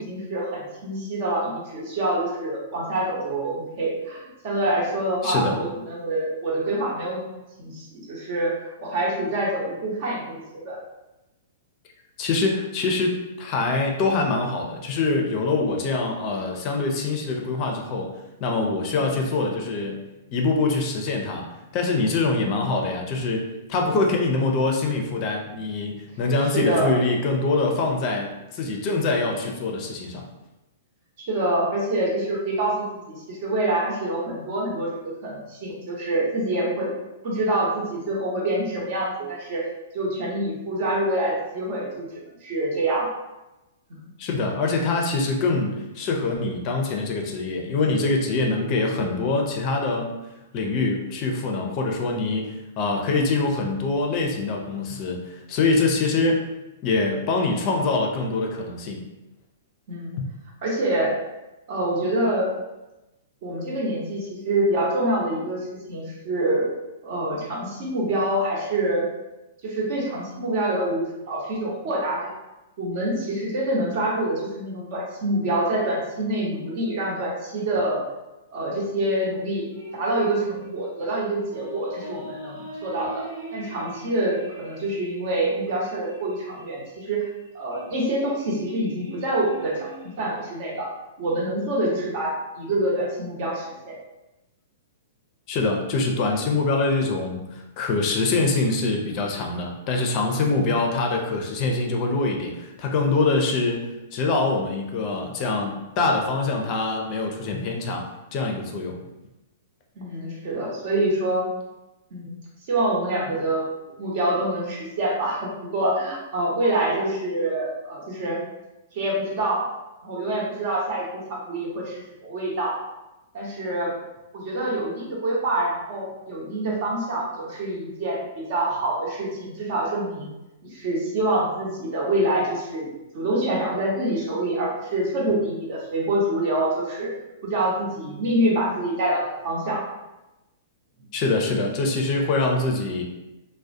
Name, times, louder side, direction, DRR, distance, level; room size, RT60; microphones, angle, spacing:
voice 1, 0.0-7.2 7.6-8.5 8.8-10.8 22.4-22.5 26.5-26.9 31.2-36.9 37.2-39.6 39.9-42.1 42.4-43.1 59.9-60.2 60.6-61.1 61.7-62.5 63.4-65.6 65.9-66.7 67.0-69.1 69.6-72.3 72.8-78.0 78.5-83.3 83.5-87.3 87.5-90.9 91.2-93.9 110.0-111.5 112.1-112.4 112.7-113.7 114.0-118.4 118.9-119.6 120.0-122.8 123.3-123.9 124.3-130.3 130.6-132.9 133.1-137.1 137.4-139.8, right 1 dB, 50° right, -3 dB, 0.8 m, -26 dB
voice 2, 5.2-5.6 12.2-18.1 18.4-20.0 20.3-21.5 21.7-30.3 44.2-56.4 56.8-59.0 95.5-109.0 141.1-143.0, left 3 dB, 40° left, 2 dB, 0.4 m, -24 dB
sound 1, 79.7-90.2, equal, 65° right, 1.1 m, -41 dB
2.3 x 2.1 x 2.6 m, 0.99 s
hypercardioid pair, 110°, 0 cm